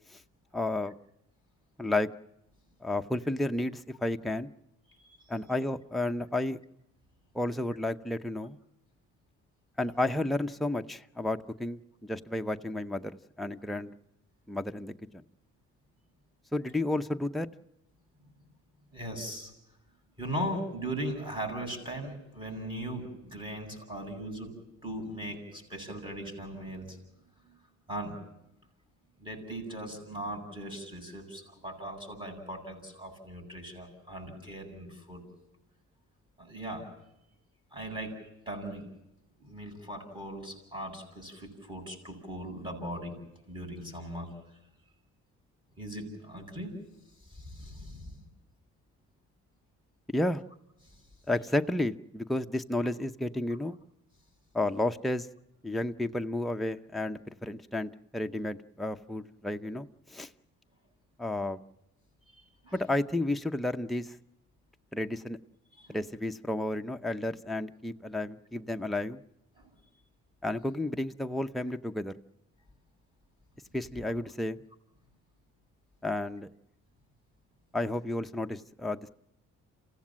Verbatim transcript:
uh, like uh, fulfill their needs if I can. And I o- and I also would like to let you know. And I have learned so much about cooking just by watching my mothers and grandmother in the kitchen. So did you also do that? Yes. You know, during harvest time, when new grains are used to make special traditional meals, and they teach us not just recipes but also the importance of nutrition and care in food. Uh, yeah, I like turmeric milk for colds or specific foods to cool the body during summer. Is it agree? Yeah, exactly. Because this knowledge is getting, you know, uh, lost as young people move away and prefer instant, ready-made uh, food, like you know. Uh, but I think we should learn these tradition recipes from our, you know, elders and keep alive, keep them alive. And cooking brings the whole family together, especially I would say. And I hope you also notice uh, this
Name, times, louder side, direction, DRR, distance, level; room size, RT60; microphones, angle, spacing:
voice 1, 0.5-1.0 1.8-2.1 2.8-4.5 5.3-6.6 7.3-8.6 9.8-13.1 13.4-13.9 14.5-14.9 16.5-17.5 50.1-50.4 51.3-53.8 54.5-55.3 55.6-60.3 61.2-61.6 62.7-64.2 64.9-65.4 65.9-69.2 70.4-72.1 73.7-74.6 76.0-76.5 77.7-79.1, left 1 dB, ahead, 5 dB, 0.7 m, -32 dB
voice 2, 18.9-19.5 20.2-24.5 24.8-27.0 27.4-27.6 27.9-28.2 29.2-35.2 36.4-36.9 37.7-38.2 38.5-38.8 39.4-43.2 43.5-44.3 45.8-46.7 47.3-48.2 50.8-51.0 62.3-62.8 65.8-66.0 69.6-69.7, right 1 dB, 15° right, 1 dB, 7.8 m, -39 dB
28.0 x 16.0 x 7.5 m, 0.90 s
cardioid pair, 90°, 30 cm